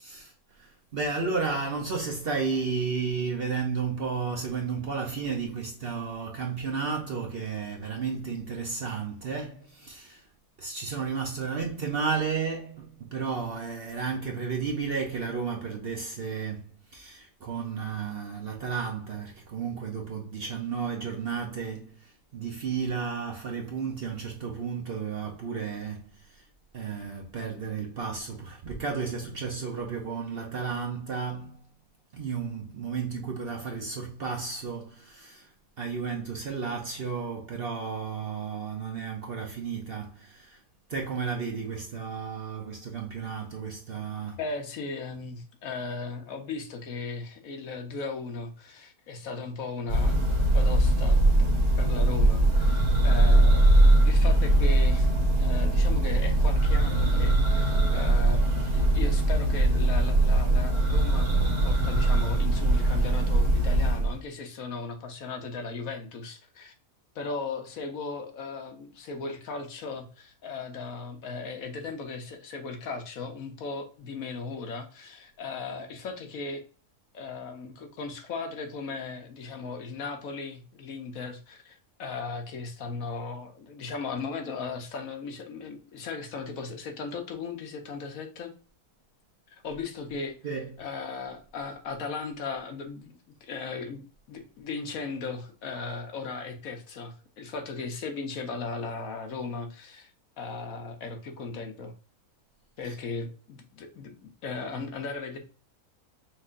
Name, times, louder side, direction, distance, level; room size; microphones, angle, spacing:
voice 1, 0.0-10.3 10.6-16.7 16.9-26.5 26.7-31.6 32.1-40.6 40.9-44.5 90.4-90.8 102.8-103.0, right 5 dB, 50° right, 0.8 m, -33 dB
voice 2, 44.4-50.2 50.5-51.5 51.8-55.1 55.4-58.5 58.7-66.7 67.1-76.6 77.1-88.5 89.5-90.4 90.8-94.0 94.3-100.1 100.4-101.9 102.8-105.4, left 4 dB, 70° left, 1.2 m, -37 dB
Church bell, 49.9-64.2, right 1 dB, 75° right, 2.0 m, -21 dB
5.8 x 3.3 x 2.5 m
omnidirectional pair, 1.6 m